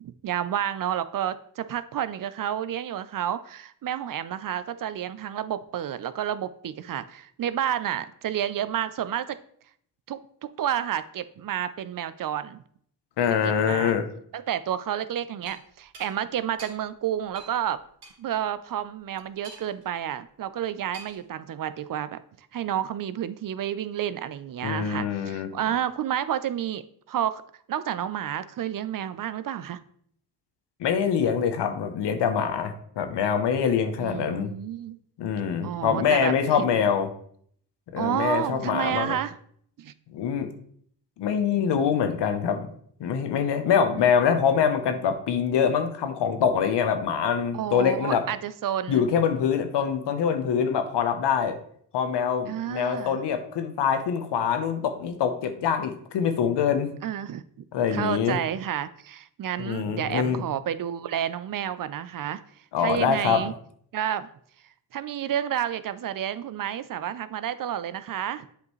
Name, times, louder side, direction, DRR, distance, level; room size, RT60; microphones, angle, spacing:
voice 1, 0.0-9.4 10.1-12.6 13.4-14.0 14.3-17.8 18.2-22.2 22.5-27.4 27.7-29.8 34.0-35.0 35.6-36.9 38.0-39.3 39.8-39.9 43.9-44.4 47.5-49.1 52.5-53.2 57.0-57.6 57.9-62.4 62.8-63.5 63.9-64.3 64.9-68.5, right 10 dB, 55° right, 14 dB, 0.5 m, -30 dB
voice 2, 13.2-14.0 24.6-25.6 30.8-34.5 35.2-37.1 37.9-39.2 40.1-40.5 41.2-42.7 43.0-48.2 48.9-51.6 51.9-56.9 57.7-58.4 59.6-60.4 62.7-63.4, left 7 dB, 80° left, 8 dB, 0.9 m, -24 dB
sound 1, 15.5-15.6 15.9-16.1 16.6-16.7 17.4-17.5 18.0-18.1 19.4-19.8 20.9-21.3, right 3 dB, 70° right, 3.1 m, -43 dB
8.1 x 5.1 x 3.1 m, 0.63 s
cardioid pair, 75°, 41 cm